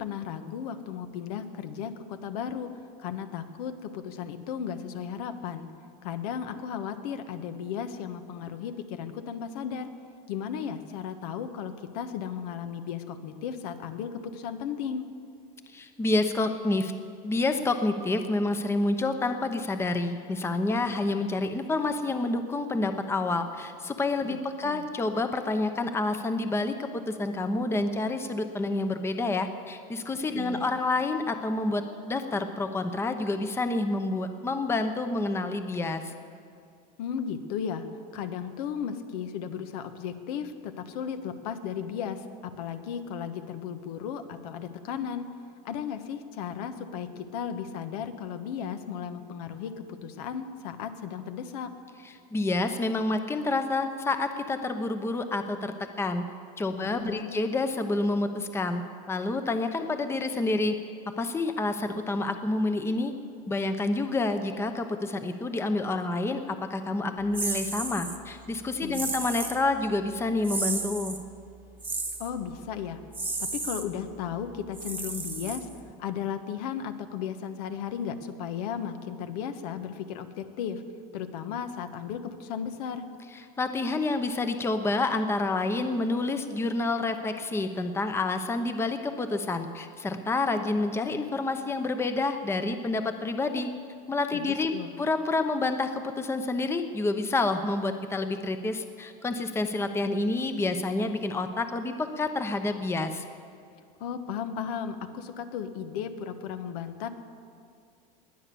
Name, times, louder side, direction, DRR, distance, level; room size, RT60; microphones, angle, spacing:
voice 1, 0.0-2.7 3.0-5.7 6.0-9.9 10.3-15.0 24.3-24.9 30.4-30.7 37.0-37.9 38.1-45.3 45.6-51.7 56.8-57.4 68.8-69.1 72.2-73.0 73.5-75.7 76.0-80.8 81.1-83.1 94.3-94.9 104.0-107.1, left 8 dB, 75° left, 8 dB, 1.3 m, -35 dB
voice 2, 15.7-16.9 17.2-36.0 52.3-56.2 56.6-58.8 59.1-60.8 61.2-63.1 63.5-71.2 83.6-93.7 94.1-103.2, left 2 dB, 10° left, 8 dB, 0.9 m, -28 dB
sound 1, 67.3-68.2 68.9-69.6 70.4-71.2 71.8-72.3 73.1-73.8 74.7-75.9, right 3 dB, 10° right, 1.4 m, -33 dB
20.0 x 9.8 x 7.0 m, 2.4 s
supercardioid pair, 130°, 20 cm